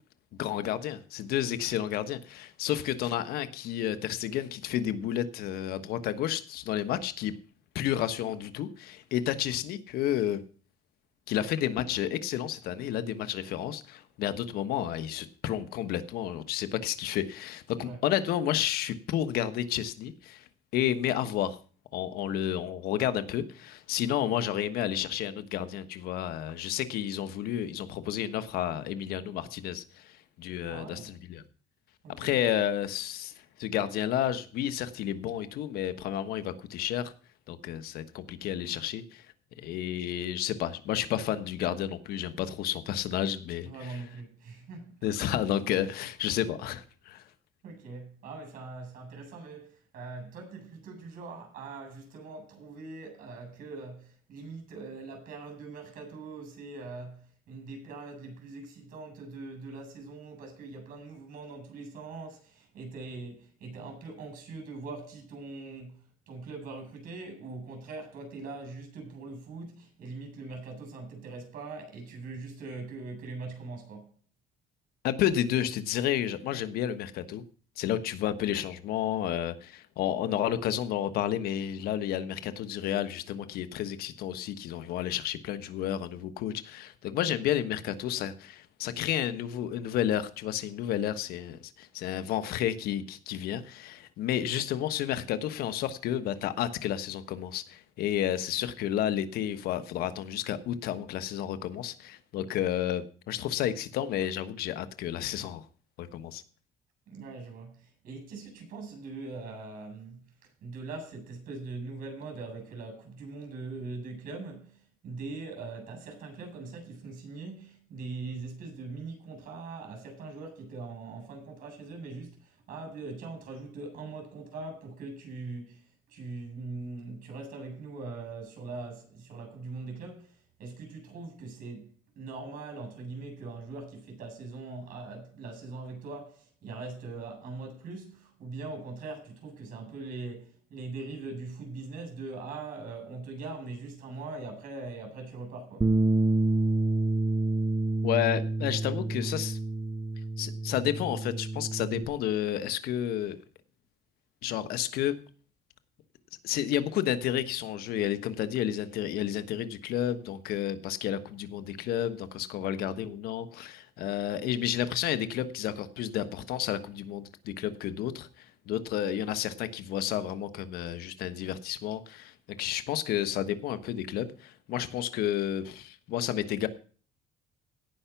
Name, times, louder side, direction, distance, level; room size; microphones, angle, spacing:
voice 1, 0.4-7.3 7.7-10.4 11.3-20.4 20.7-21.6 21.9-31.4 32.2-33.3 33.6-37.1 37.5-39.2 39.6-43.9 45.0-47.2 75.0-77.4 77.8-105.6 106.0-106.4 148.0-149.6 150.4-153.4 154.4-155.2 156.4-176.7, left 11 dB, 80° left, 1.3 m, -31 dB
voice 2, 30.7-31.1 32.0-32.4 43.6-45.1 47.6-74.1 107.1-110.2 110.6-145.9, right 3 dB, 65° right, 7.9 m, -42 dB
Bass guitar, 145.8-152.1, right 2 dB, 20° right, 0.8 m, -28 dB
17.0 x 5.8 x 5.9 m
cardioid pair, 105°, 16 cm